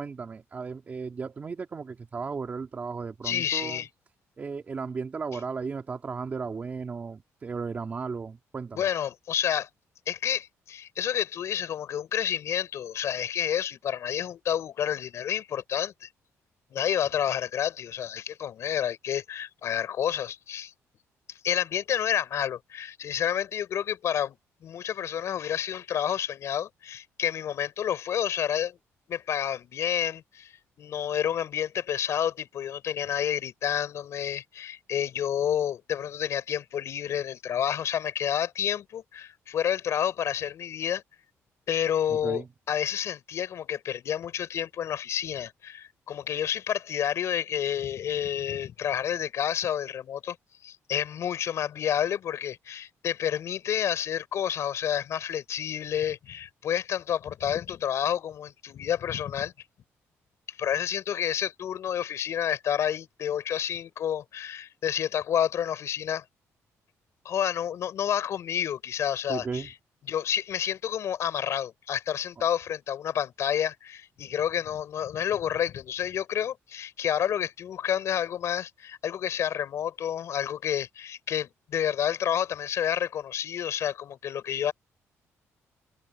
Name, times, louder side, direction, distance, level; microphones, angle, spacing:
voice 1, 0.0-3.9 4.4-8.9 42.1-42.5 69.3-69.7 72.4-72.5, right 5 dB, 30° right, 2.8 m, -35 dB
voice 2, 3.2-3.9 8.8-9.7 10.1-16.1 16.7-20.7 21.3-24.4 24.6-28.8 29.1-41.0 41.7-50.4 50.6-59.5 60.5-66.2 67.2-69.7 70.1-84.7, left 9 dB, 60° left, 5.8 m, -29 dB
cardioid pair, 145°, 6 cm